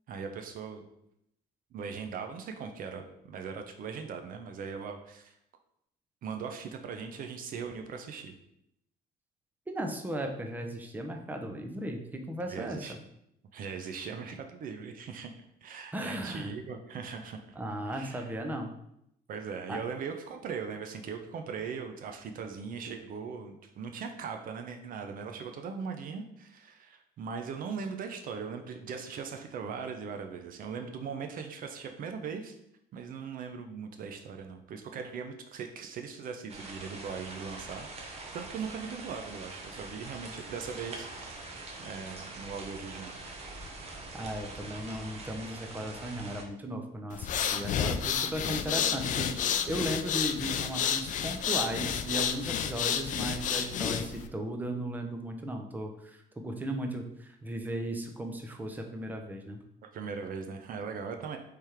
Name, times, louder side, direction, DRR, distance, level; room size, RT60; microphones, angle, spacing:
voice 1, 0.1-0.8 1.7-5.4 6.2-8.3 12.5-13.0 13.5-15.3 15.6-17.4 17.9-18.3 19.3-32.5 32.9-43.2 59.8-61.4, right 6 dB, 55° right, 5 dB, 0.6 m, -39 dB
voice 2, 9.7-12.9 15.9-16.5 17.6-18.7 19.7-19.8 44.2-59.6, right 1 dB, 10° right, 4 dB, 0.6 m, -36 dB
sound 1, 36.5-46.4, right 2 dB, 40° right, 0.9 m, -44 dB
Respi Alter, 47.1-54.3, left 8 dB, 50° left, 0.4 m, -30 dB
3.5 x 3.3 x 4.4 m, 0.76 s
cardioid pair, 110°, 17 cm